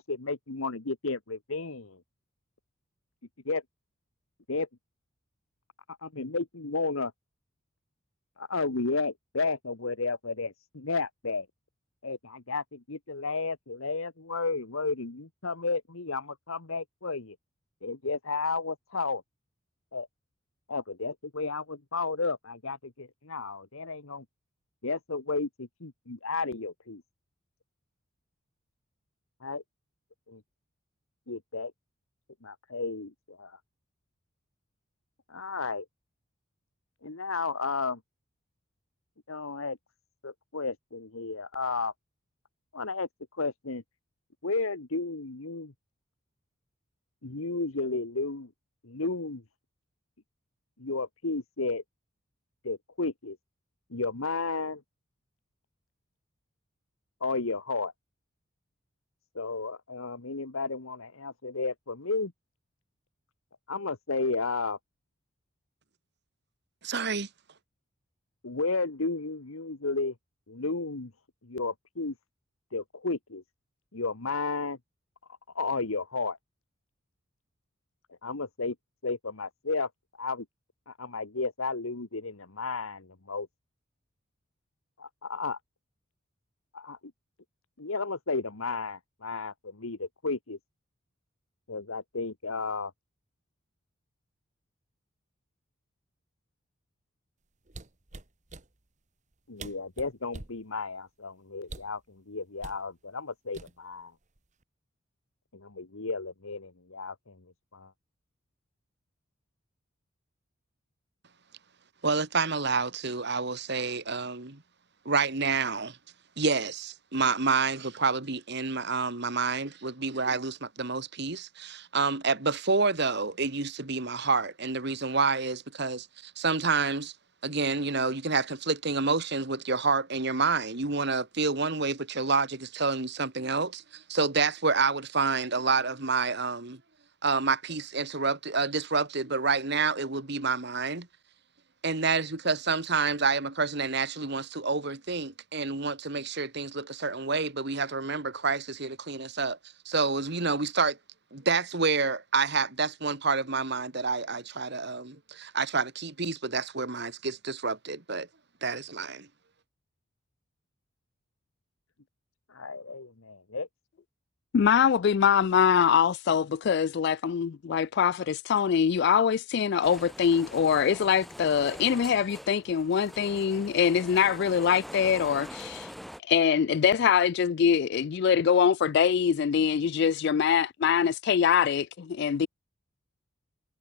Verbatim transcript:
shit make you want to get that revenge. You see that? That I mean, make you want to uh, react back or whatever. That snap back. Hey, I got to get the last, the last word. Word, and you come at me, I'm gonna come back for you. That's just how I was taught. Uh, uh, but that's the way I was brought up. I got to get no. That ain't gonna. That's a way to keep you out of your peace. Right? Get back to my page. Uh, all right. And now, um, we're gonna ask a question here. Uh, I want to ask the question: where do you usually lose lose your peace at the quickest? Your mind or your heart? So, um, anybody want to answer that for me? I'm gonna say, uh, sorry. Where do you usually lose your peace the quickest? Your mind or your heart? I'm gonna say, say for myself, I, I, I guess I lose it in the mind the most. Uh, uh, yeah, I'm gonna say the mind, mind for me the quickest, because I think uh, yeah, that's gonna be my answer on it. Y'all can give y'all, but I'm gonna say the mind, and I'm gonna yell a minute, and y'all can respond. Well, if I'm allowed to, I will say um, right now, yes, my mind would probably be in my um, my mind would be where I lose my, the most peace. Um, at, before, though, it used to be my heart. And the reason why is because sometimes, again, you know, you can have conflicting emotions with your heart and your mind. You want to feel one way, but your logic is telling you something else. So that's where I would find a lot of my um, uh, my peace interrupted, uh, disrupted. But right now, it will be my mind. And that is because sometimes I am a person that naturally wants to overthink and want to make sure things look a certain way. But we have to remember Christ is here to clean us up. So, as you know, we start. That's where I have. That's one part of my mind that I, I try to um I try to keep peace. But that's where mine gets disrupted. But that is mine. All right, amen. Next. Mine will be my mind also because like I'm like Prophetess Tony, you always tend to overthink, or it's like the enemy have you thinking one thing and it's not really like that, or and that's how it just get you let it go on for days and then you just your mind mind is chaotic and then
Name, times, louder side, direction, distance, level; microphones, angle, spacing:
voice 1, 0.0-2.0 3.4-3.6 4.5-4.7 6.0-7.1 8.4-11.5 12.0-17.4 17.8-19.2 19.9-20.1 20.7-24.2 24.8-27.0 29.4-29.6 30.3-30.4 31.3-31.7 32.4-33.5 35.3-35.8 37.0-38.0 39.3-39.8 40.2-41.9 42.7-43.1 43.4-43.8 44.4-45.7 47.2-48.5 48.8-49.4 50.8-51.8 52.6-53.4 53.9-54.8 57.2-57.9 59.3-62.3 63.7-64.8 68.4-70.1 70.5-71.1 71.4-72.1 72.7-73.4 73.9-74.8 75.5-76.4 78.2-78.7 79.0-79.9 80.2-80.4 80.9-83.5 85.0-85.6 86.7-87.0 87.8-90.6 91.7-92.9 99.5-104.1 105.5-107.4 107.7-107.9 162.5-163.7, left 3 dB, 80° left, 1.5 m, -32 dB
voice 2, 66.8-67.3 112.0-114.6 115.1-116.0 116.4-127.1 127.4-136.8 137.2-141.1 141.8-149.6 149.9-151.0 151.3-158.3 158.6-159.3, right 4 dB, 55° right, 1.9 m, -28 dB
Laundry Machine Knob Turn, 97.7-98.7 99.3-99.4 99.6-100.6 101.6-102.0 102.6-102.8 103.5-104.0 104.4-104.6, right 3 dB, 35° right, 1.4 m, -44 dB
voice 3, 164.5-175.9 176.3-182.5, left 7 dB, 50° left, 0.3 m, -23 dB
sound 1, 169.8-176.2, equal, ahead, 1.1 m, -44 dB
head